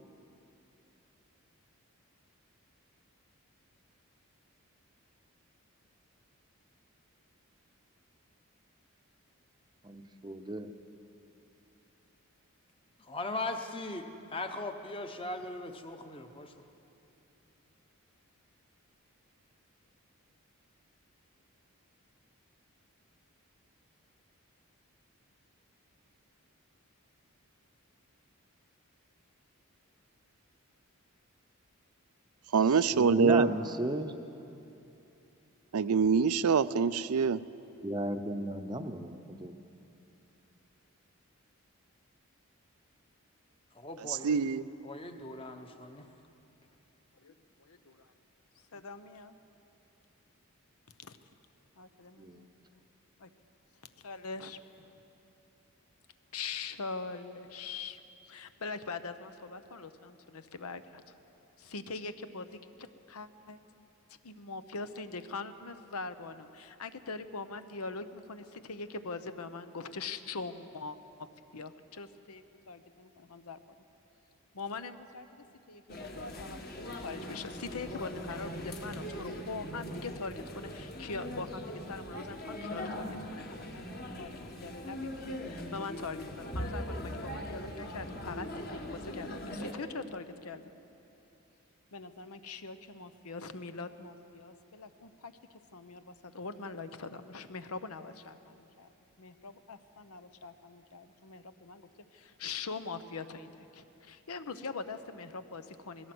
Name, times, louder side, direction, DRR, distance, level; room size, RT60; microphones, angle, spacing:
voice 1, 9.8-10.7 32.9-34.1 37.8-39.5 52.2-52.4, right 1 dB, 20° right, 8 dB, 0.7 m, -34 dB
voice 2, 13.0-16.5 43.7-44.4 44.8-46.1, left 2 dB, 25° left, 6 dB, 1.0 m, -39 dB
voice 3, 32.5-33.5 35.7-37.4 44.1-44.6, right 5 dB, 85° right, 15 dB, 0.5 m, -25 dB
voice 4, 47.2-48.1 48.7-49.3 51.0-51.2 51.8-52.5 53.2-53.3 54.0-55.0 56.3-58.0 58.3-61.1 61.6-62.6 63.1-63.6 64.2-71.0 71.5-73.6 74.5-83.9 84.2-90.7 91.9-95.3 95.7-98.9 99.2-106.1, left 4 dB, 80° left, 11 dB, 0.9 m, -42 dB
sound 1, 75.9-89.7, left 1 dB, 45° left, 1.8 m, -41 dB
20.5 x 16.5 x 7.8 m, 2.8 s
head